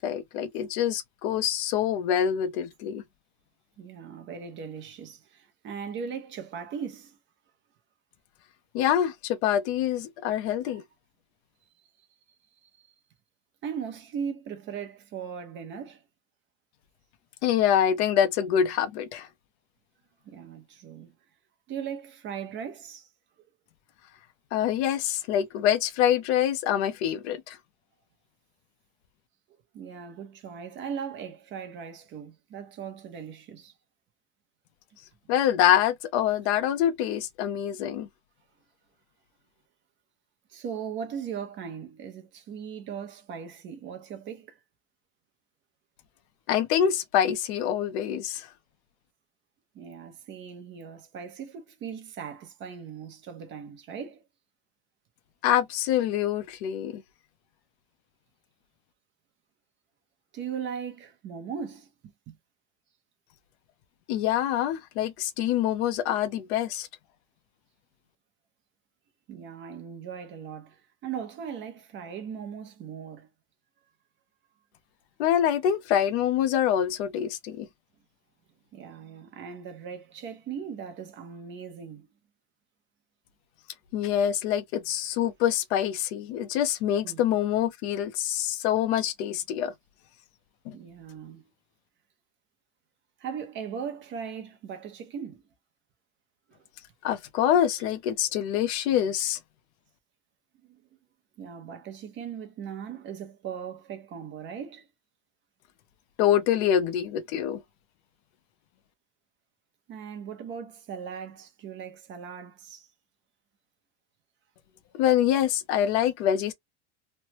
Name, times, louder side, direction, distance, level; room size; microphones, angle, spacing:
voice 1, 0.0-3.0 8.7-10.8 17.4-19.3 24.5-27.6 35.3-38.1 46.5-48.5 55.4-57.0 64.1-66.9 75.2-77.7 83.9-89.7 90.7-90.8 97.0-99.4 106.2-107.6 114.9-116.5, left 10 dB, 65° left, 0.6 m, -25 dB
voice 2, 3.8-7.2 10.6-10.8 12.6-12.7 13.6-16.0 20.2-21.1 21.7-23.1 29.7-33.7 40.5-44.6 49.7-54.2 60.3-61.9 62.3-62.4 69.3-73.3 78.7-82.1 87.0-87.2 90.7-91.5 93.2-95.4 96.5-96.6 100.7-100.8 101.4-104.9 109.9-112.9, right 7 dB, 30° right, 0.7 m, -38 dB
3.1 x 2.1 x 2.8 m
supercardioid pair, 145°, 36 cm